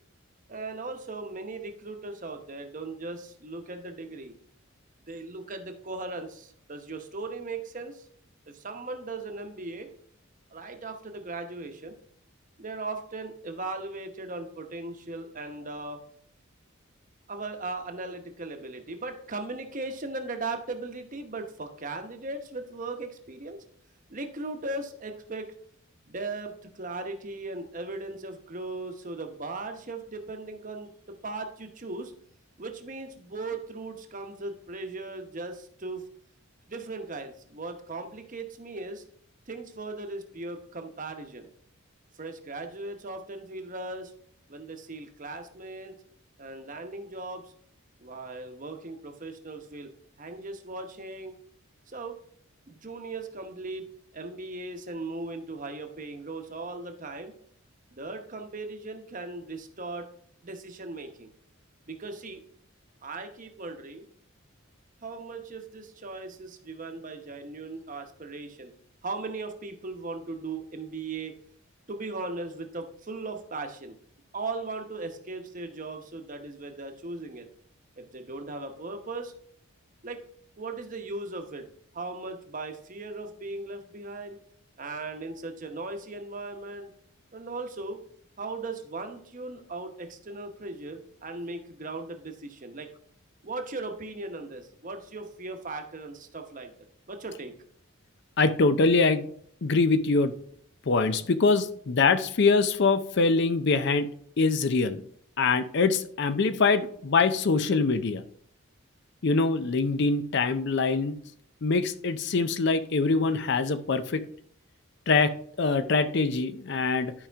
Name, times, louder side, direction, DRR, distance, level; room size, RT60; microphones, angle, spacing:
voice 1, 0.5-4.3 5.1-8.1 8.5-9.9 10.5-11.9 12.6-16.0 17.3-23.6 24.1-25.5 26.1-32.1 32.6-36.0 36.7-39.0 39.5-41.5 42.1-44.1 44.5-45.9 46.4-47.5 48.0-49.9 50.2-51.3 51.9-52.2 52.7-53.9 54.1-57.3 57.9-60.1 60.4-61.3 61.9-62.4 63.0-64.0 65.0-68.7 69.0-71.3 71.9-73.9 74.3-77.5 78.0-79.3 80.0-80.2 80.6-81.7 81.9-84.4 84.8-86.9 87.3-88.0 88.4-92.9 93.4-96.7 97.1-97.5, right 3 dB, 40° right, 5 dB, 0.9 m, -38 dB
voice 2, 98.4-99.3 99.6-100.4 100.9-105.0 105.4-108.2 109.2-111.2 111.6-114.3 115.1-117.1, left 4 dB, 55° left, 12 dB, 0.5 m, -24 dB
12.0 x 5.0 x 3.4 m, 0.63 s
head